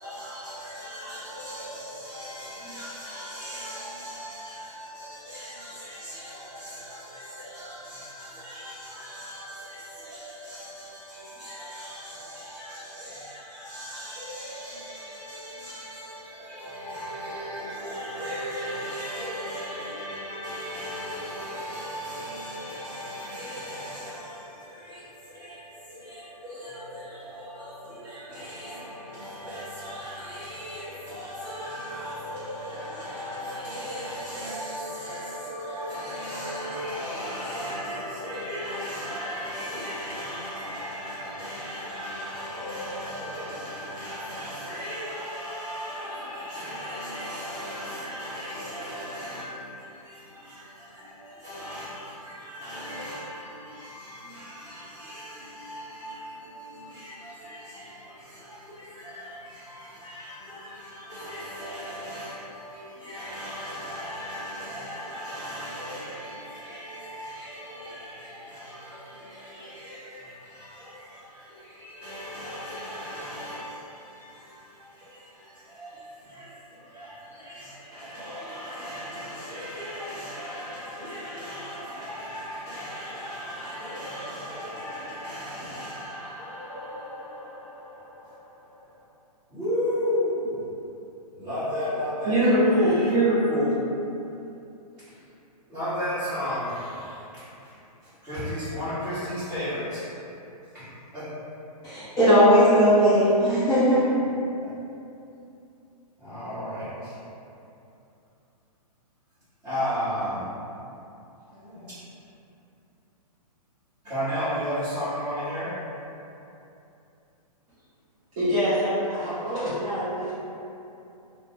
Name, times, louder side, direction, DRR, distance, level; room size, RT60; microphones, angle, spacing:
voice 1, 0.0-89.0 89.5-90.7 91.3-93.1 95.0-95.2 95.7-100.1 100.7-100.8 101.1-101.3 104.6-104.7 106.2-107.2 109.6-110.4 111.4-112.0 114.0-115.7, equal, 5° right, -23 dB, 1.1 m, -36 dB
voice 2, 92.3-93.7 118.4-120.3, equal, 50° right, -12 dB, 0.9 m, -23 dB
voice 3, 101.8-104.1, equal, 20° left, -12 dB, 0.7 m, -18 dB
2.5 x 2.0 x 3.4 m, 2.8 s
hypercardioid pair, 155°, 21 cm